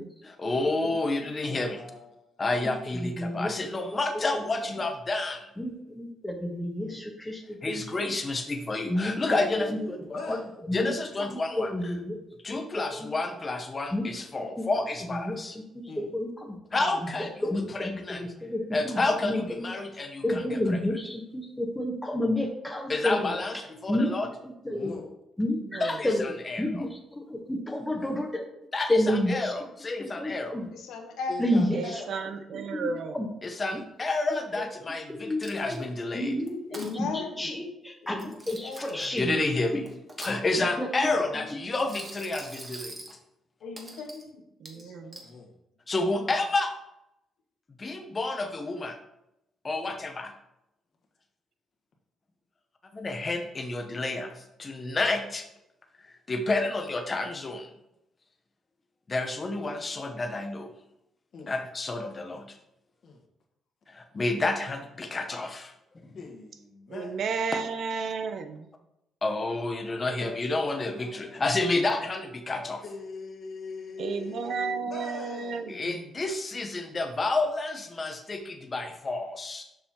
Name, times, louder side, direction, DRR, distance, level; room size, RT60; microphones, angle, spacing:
voice 1, 0.3-1.8 2.4-5.5 7.6-10.4 10.7-11.7 12.4-15.6 16.7-18.2 18.7-20.4 22.9-24.3 25.8-26.1 26.5-26.6 28.7-30.6 33.4-36.3 39.0-39.8 40.2-43.2 45.9-46.7 47.8-49.0 49.6-50.3 52.9-55.4 56.0-57.7 59.1-60.7 61.5-62.6 63.9-65.7 66.0-66.2 69.2-72.8 75.7-78.4 78.7-79.6, left 2 dB, 30° left, 5 dB, 0.9 m, -30 dB
voice 2, 1.5-2.3 6.8-7.0 9.3-10.5 15.9-16.1 24.7-25.1 27.9-28.3 31.3-32.2 45.2-45.5 61.3-61.5 63.0-63.2 66.1-67.2 70.2-70.4 70.8-71.4 72.8-75.6, left 3 dB, 55° left, 0 dB, 1.5 m, -42 dB
voice 3, 2.9-3.5 4.3-4.4 5.6-7.8 8.9-9.8 10.3-12.2 12.5-13.1 13.9-14.1 14.6-14.7 15.1-16.6 17.0-19.7 20.2-24.1 24.4-25.1 25.4-26.3 26.6-28.4 28.9-29.5 30.0-30.7 31.4-32.0 32.7-33.3 33.7-33.8 34.6-34.7 35.1-35.8 36.1-39.3 39.7-39.8 40.2-40.9, left 1 dB, 10° left, 2 dB, 1.1 m, -31 dB
voice 4, 25.6-26.0 31.7-33.4 44.6-45.2 66.9-68.7 74.0-76.0, right 5 dB, 65° right, 8 dB, 0.6 m, -33 dB
voice 5, 30.7-31.4 36.7-37.5 38.2-38.3 38.6-39.0 43.6-44.4 44.7-45.2 46.1-46.3, left 4 dB, 80° left, 3 dB, 1.0 m, -37 dB
Coin (dropping), 35.4-36.0 36.5-36.9 38.1-39.2 39.9-40.8 41.7-43.2 43.8-44.3 44.6-45.3, right 2 dB, 30° right, 1.2 m, -44 dB
7.0 x 5.4 x 2.9 m, 0.85 s
cardioid pair, 90°, 0 cm